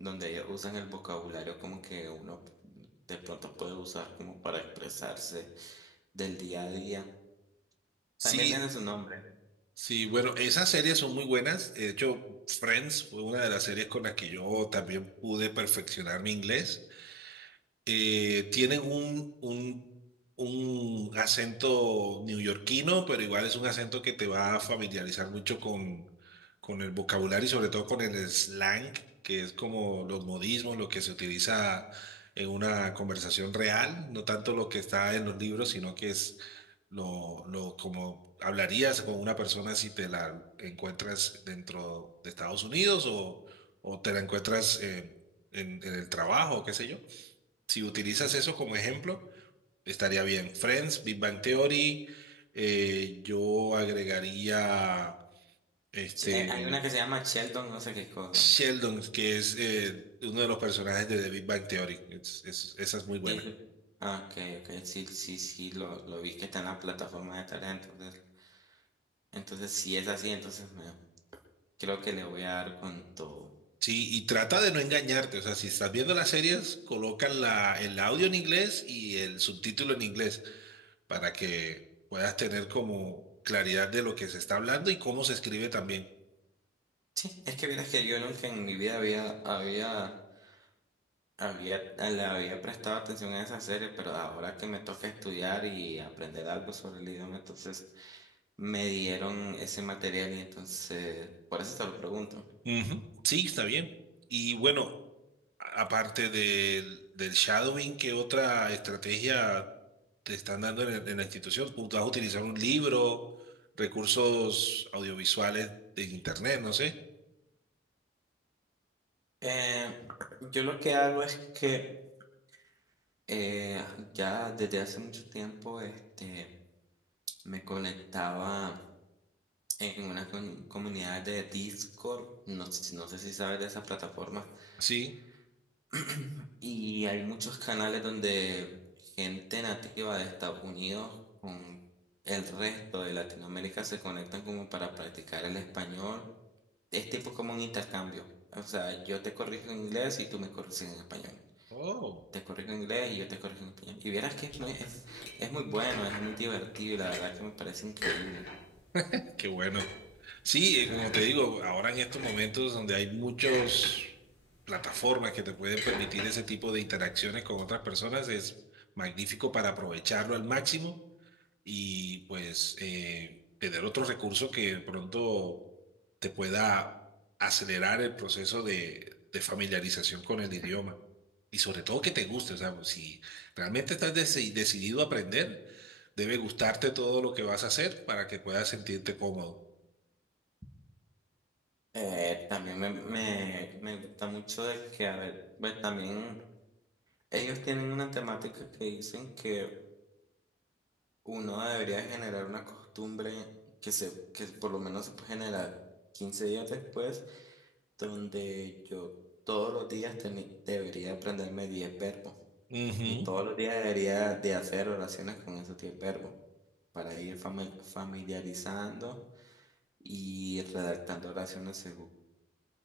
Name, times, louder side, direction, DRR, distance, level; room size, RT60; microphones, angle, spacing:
voice 1, 0.0-2.4 2.7-2.8 3.1-7.0 8.2-9.2 9.9-10.0 56.2-58.4 63.2-63.5 64.0-68.7 69.3-70.9 71.8-73.5 87.2-90.7 91.4-102.4 119.4-120.1 120.4-121.8 123.3-126.5 127.4-128.8 129.8-134.8 135.9-141.2 141.4-141.8 142.2-146.2 146.9-148.3 148.5-151.7 152.5-158.4 191.9-196.3 197.3-199.7 201.2-203.5 203.8-205.7 206.1-207.7 208.0-209.1 209.5-212.3 213.0-216.3 216.9-219.7 220.0-222.1, right 1 dB, 20° right, 4 dB, 1.5 m, -37 dB
voice 2, 8.2-8.6 9.8-12.2 12.5-17.6 17.9-19.8 20.4-28.9 29.2-36.6 36.9-45.1 45.5-47.3 47.7-49.2 49.9-55.1 55.9-56.8 58.3-63.4 73.8-81.8 82.1-86.0 102.6-103.9 104.3-104.9 105.6-109.6 110.3-113.2 113.8-116.9 134.8-135.1 151.7-152.2 158.9-159.8 160.2-164.1 164.7-168.5 169.0-170.9 171.7-175.6 176.2-176.9 177.4-179.0 179.3-180.9 181.5-189.5 212.7-213.3, right 4 dB, 55° right, 10 dB, 1.0 m, -32 dB
sound 1, 154.5-156.4 156.7-157.4 157.9-158.8 159.1-159.2 159.5-161.3 161.9-162.6 163.1-163.9 164.3-167.6, left 1 dB, 70° left, 4.8 m, -40 dB
23.0 x 8.8 x 4.5 m, 0.94 s
head